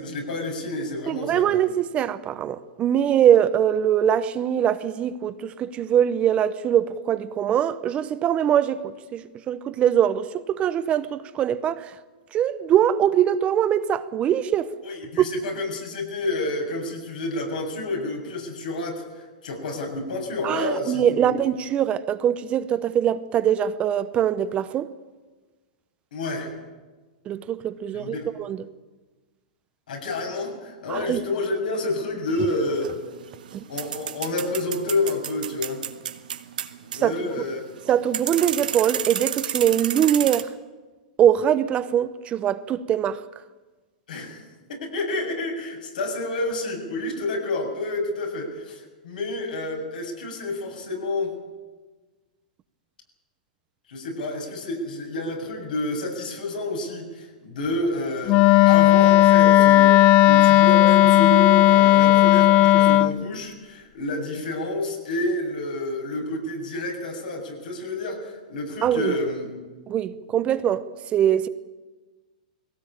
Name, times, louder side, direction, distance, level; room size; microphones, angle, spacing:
voice 1, 0.0-1.6 14.8-21.3 26.1-26.5 27.9-28.3 29.9-32.9 33.7-35.8 36.8-37.6 44.1-44.4 44.7-51.3 53.9-58.4 58.7-69.5, left 2 dB, 80° left, 7.3 m, -29 dB
voice 2, 1.1-11.9 12.3-14.7 15.2-15.3 20.4-24.9 27.3-28.6 30.9-31.2 33.5-33.6 36.9-37.1 37.9-40.5 41.2-43.2 68.8-69.1 69.9-71.5, right 10 dB, 25° right, 0.9 m, -22 dB
sound 1, 32.3-40.4, right 9 dB, 85° right, 1.6 m, -32 dB
Wind instrument woodwind instrument, 58.3-63.2, left 15 dB, 35° left, 0.7 m, -14 dB
20.5 x 17.0 x 8.9 m
hypercardioid pair, 135°, 4 cm